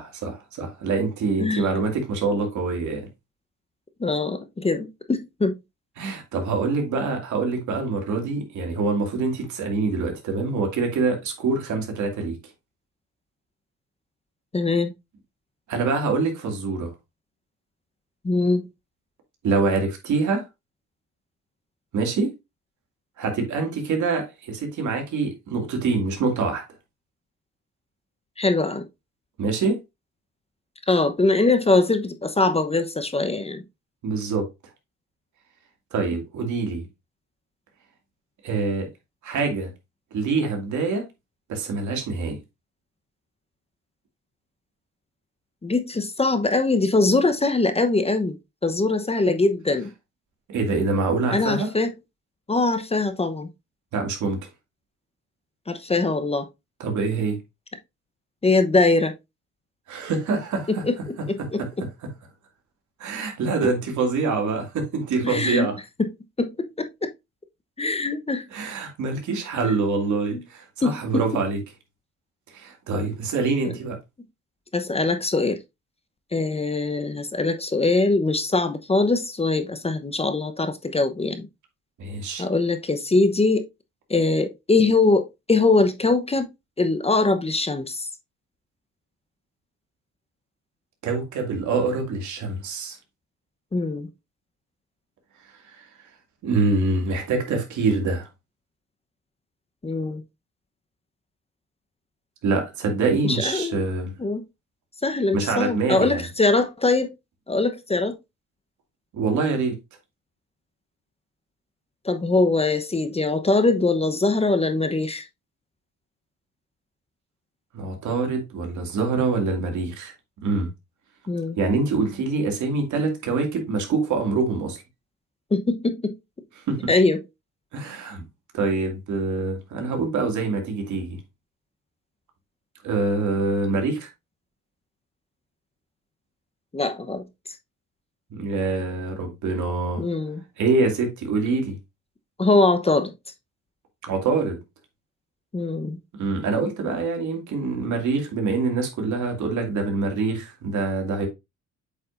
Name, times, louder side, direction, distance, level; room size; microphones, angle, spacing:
voice 1, 0.0-3.1 6.0-12.4 15.7-16.9 19.4-20.5 21.9-22.3 23.2-26.6 29.4-29.8 34.0-34.5 35.9-36.9 38.4-38.9 39.2-39.7 40.1-41.1 41.5-42.4 50.5-51.7 53.9-54.4 56.8-57.4 59.9-60.8 61.4-62.1 63.0-65.8 68.5-71.6 72.5-74.0 82.0-82.4 91.0-93.0 95.6-95.8 96.4-98.3 102.4-104.1 105.3-106.3 109.1-109.8 117.7-120.1 120.4-120.7 121.6-124.8 126.7-126.9 127.7-128.2 128.5-131.2 132.8-134.1 138.3-140.1 140.6-141.8 144.0-144.6 146.2-151.3, right 4 dB, 75° right, 2.4 m, -25 dB
voice 2, 1.4-1.7 4.0-5.5 14.5-14.9 18.2-18.7 28.4-28.8 30.9-33.6 45.6-48.4 48.6-49.9 51.3-51.9 52.5-53.5 55.7-56.5 58.4-59.1 60.7-61.6 65.2-65.7 66.4-67.1 67.8-68.4 70.3-70.4 70.8-71.3 73.6-73.7 74.7-75.6 76.3-81.5 82.4-83.6 84.1-86.5 86.8-88.1 93.7-94.1 99.8-100.2 103.2-103.8 104.2-104.4 105.0-107.1 107.5-108.2 112.0-115.2 121.3-121.6 125.5-126.1 126.9-127.2 136.7-137.2 140.0-140.4 142.4-143.1 145.5-146.0, left 3 dB, 20° left, 0.9 m, -22 dB
8.0 x 5.2 x 2.5 m
cardioid pair, 90°, 30 cm